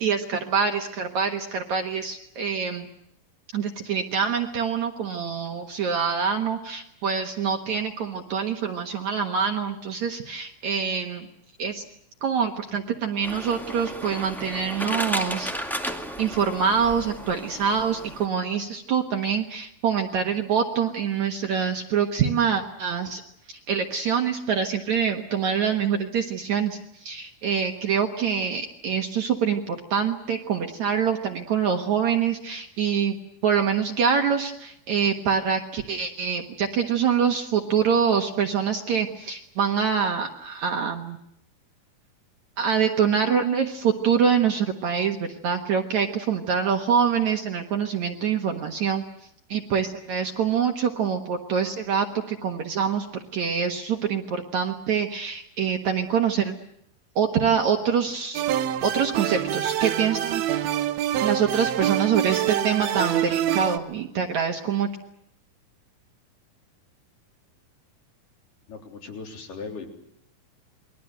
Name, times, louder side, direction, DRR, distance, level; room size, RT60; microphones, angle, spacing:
voice 1, 0.0-2.9 3.5-11.3 11.6-11.8 12.2-15.5 16.2-23.2 23.5-33.2 33.4-41.2 42.6-49.0 49.5-56.5 57.2-58.4 58.8-60.7 61.2-64.9, right 7 dB, 60° right, 4 dB, 2.3 m, -25 dB
sound 1, 13.2-18.2, equal, ahead, 0.5 m, -34 dB
sound 2, 58.3-63.8, right 11 dB, 75° right, 3.0 m, -26 dB
voice 2, 68.7-69.9, left 4 dB, 55° left, 1 dB, 5.2 m, -38 dB
29.0 x 21.5 x 7.9 m, 0.74 s
omnidirectional pair, 4.6 m